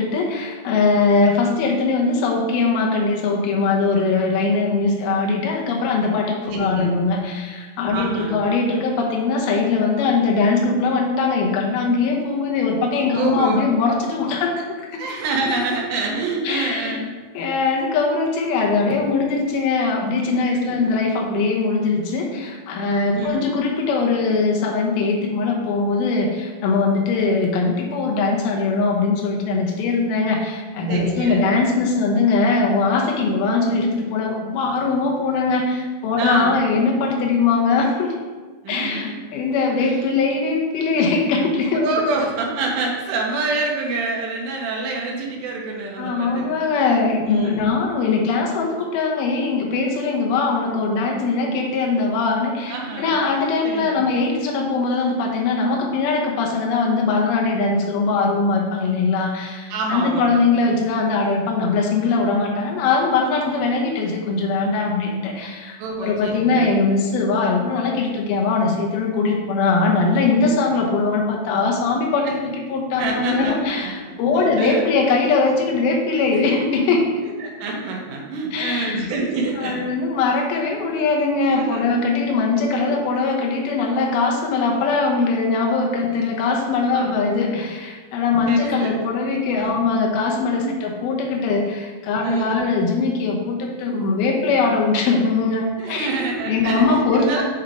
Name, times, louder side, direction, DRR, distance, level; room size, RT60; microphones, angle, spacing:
voice 1, 0.0-14.6 16.4-17.0 17.3-38.1 38.7-42.1 46.0-65.8 66.0-72.4 72.7-77.0 78.5-79.1 79.6-96.1 96.4-97.4, left 4 dB, 75° left, -1 dB, 2.6 m, -21 dB
voice 2, 6.5-6.9 7.9-8.4 13.1-13.7 15.0-17.1 20.8-20.9 23.1-23.5 30.9-31.5 36.2-36.6 38.6-39.1 41.7-46.5 47.3-47.7 52.7-53.2 53.6-54.1 59.7-60.4 65.8-66.6 72.2-72.3 73.0-73.9 74.3-74.9 77.2-79.9 81.6-81.9 82.9-83.0 86.9-87.2 88.4-88.9 89.6-89.8 90.6-90.8 92.2-92.6 95.8-97.4, right 3 dB, 80° right, 0 dB, 3.1 m, -27 dB
7.7 x 3.6 x 4.8 m, 1.4 s
omnidirectional pair, 5.0 m